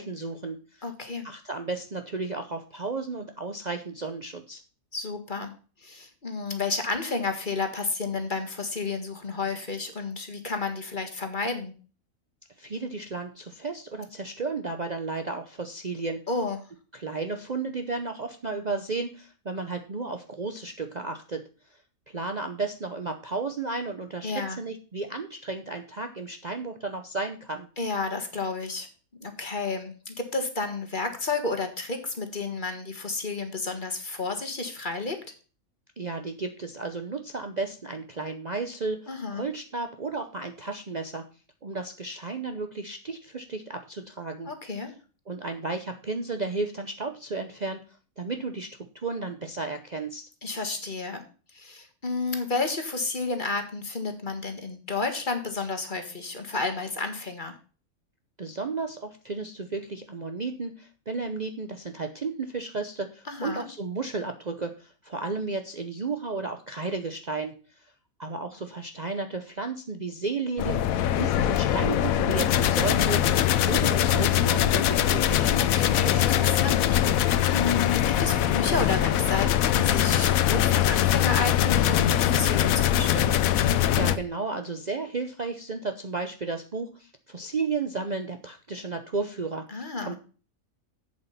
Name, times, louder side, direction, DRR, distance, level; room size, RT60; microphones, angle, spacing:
voice 1, 0.0-0.8 1.2-4.6 12.6-16.2 16.9-21.4 22.1-27.7 36.0-41.2 41.6-44.5 45.3-47.8 48.2-50.3 58.4-67.5 67.8-67.9 68.2-70.8 71.1-75.5 83.9-90.2, right 3 dB, 40° right, 6 dB, 0.8 m, -33 dB
voice 2, 0.8-1.3 4.9-5.5 5.8-11.7 16.3-16.6 24.2-24.6 27.8-28.9 29.2-35.2 39.1-39.4 44.5-44.9 50.4-51.2 51.5-57.5 63.3-63.7 75.5-77.0 77.5-83.4 89.7-90.2, left 3 dB, 35° left, 6 dB, 1.7 m, -31 dB
sound 1, 70.6-84.2, left 11 dB, 85° left, 1.1 m, -22 dB
8.1 x 7.4 x 5.6 m, 0.37 s
omnidirectional pair, 1.4 m